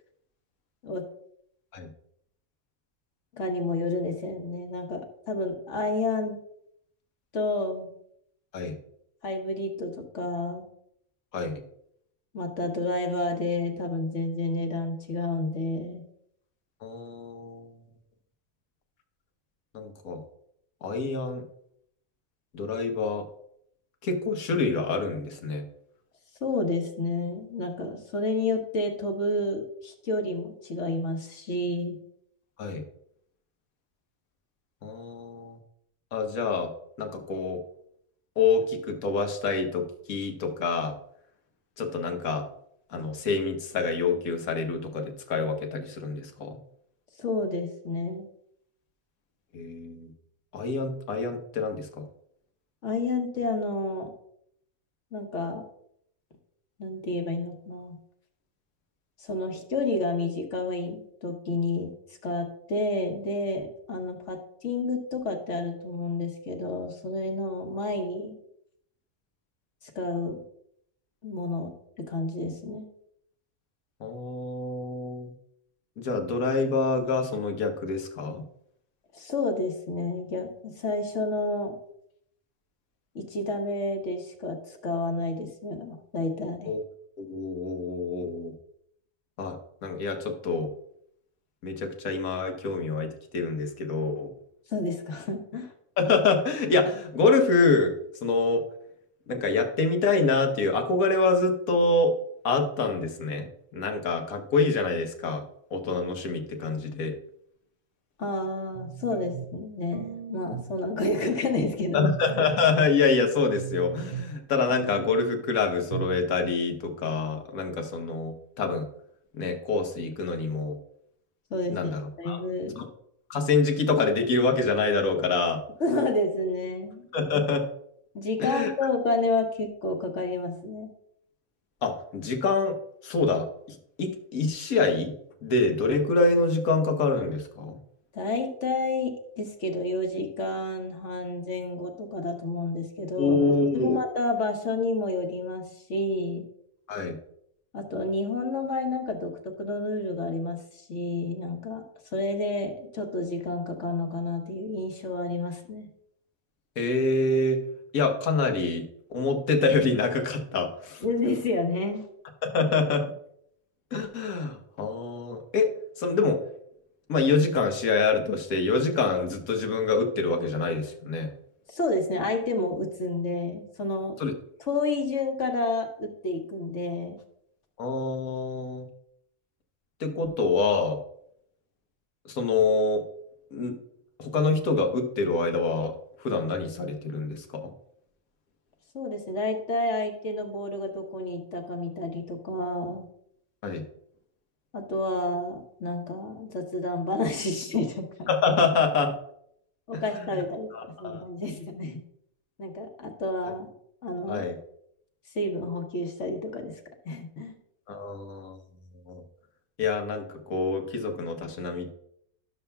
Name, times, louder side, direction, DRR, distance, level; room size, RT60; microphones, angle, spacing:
voice 1, 3.3-6.4 7.3-7.9 9.2-10.7 12.3-16.0 26.4-32.0 47.2-48.3 52.8-54.1 55.1-55.6 56.8-58.0 59.2-61.9 62.2-68.4 69.9-70.4 71.2-71.7 72.1-72.9 79.1-81.8 83.1-86.7 94.7-95.7 108.2-112.1 121.5-122.7 125.8-127.1 128.1-130.9 138.1-143.4 143.7-146.5 147.7-151.8 152.1-155.9 161.0-162.0 171.7-174.2 174.7-177.2 188.9-193.1 194.7-198.3 199.9-200.7 201.0-202.0 202.6-203.7 204.0-204.4 205.3-206.8 207.0-207.6, left 2 dB, 60° left, 3 dB, 1.4 m, -30 dB
voice 2, 16.8-17.7 19.7-20.2 20.8-21.4 22.5-23.2 24.0-25.6 32.6-32.8 34.8-35.6 36.1-36.7 37.0-37.6 38.4-40.9 41.8-42.5 42.9-46.6 49.5-50.1 50.5-52.0 74.0-75.3 76.0-78.4 86.7-86.8 87.2-88.5 89.4-90.7 91.6-94.3 96.0-97.9 98.2-98.7 99.3-102.1 102.4-105.4 105.7-107.2 111.9-118.9 119.3-120.8 121.7-122.4 122.8-122.9 123.3-125.6 127.1-127.7 128.4-128.7 131.8-132.8 133.0-135.1 135.4-137.8 143.2-144.0 146.9-147.2 156.8-157.6 157.9-161.0 162.4-163.1 163.9-165.7 166.0-166.4 167.1-171.3 174.2-174.3 177.8-178.9 180.0-181.0 182.2-183.0 183.5-183.8 184.2-187.7 193.6-193.8 198.3-199.1 199.9-200.0 200.3-200.4 200.7-201.2 204.3-204.6 207.9-208.6 209.1-209.2 209.8-211.9, left 4 dB, 85° left, 4 dB, 1.4 m, -26 dB
sound 1, 108.7-109.6 109.9-110.8 111.1-111.6 112.1-113.2 113.5-114.4 114.7-115.4 115.9-116.2 116.5-116.6, right 9 dB, 80° right, 0.4 m, -38 dB
12.0 x 6.9 x 2.2 m, 0.71 s
omnidirectional pair, 1.5 m